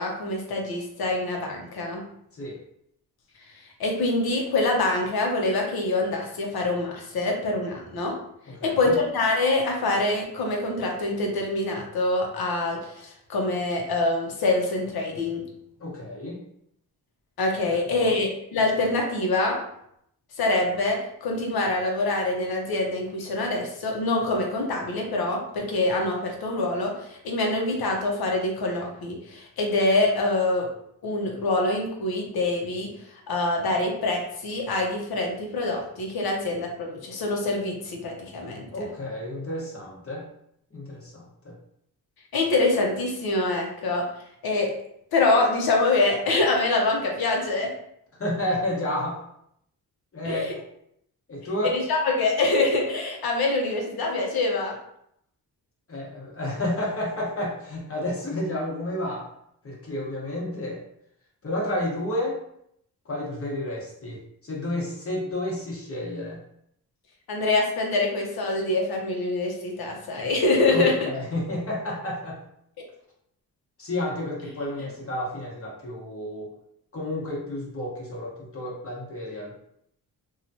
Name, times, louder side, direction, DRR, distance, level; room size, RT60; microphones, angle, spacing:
voice 1, 0.0-2.0 3.5-8.2 8.6-15.4 17.4-19.6 20.4-30.7 31.0-32.9 33.3-38.9 42.3-44.0 44.4-44.7 45.1-47.7 50.2-50.5 51.6-54.8 67.3-71.1, left 2 dB, 70° left, 1 dB, 0.8 m, -25 dB
voice 2, 8.5-9.0 15.8-16.4 17.7-18.2 38.7-40.2 40.7-41.5 48.2-49.2 50.1-50.6 51.3-51.7 55.9-59.2 59.6-60.8 61.4-62.4 63.0-66.4 70.7-72.4 73.8-76.5 76.9-79.5, left 1 dB, 35° left, -4 dB, 1.0 m, -31 dB
2.9 x 2.3 x 2.6 m, 0.74 s
cardioid pair, 90°, 38 cm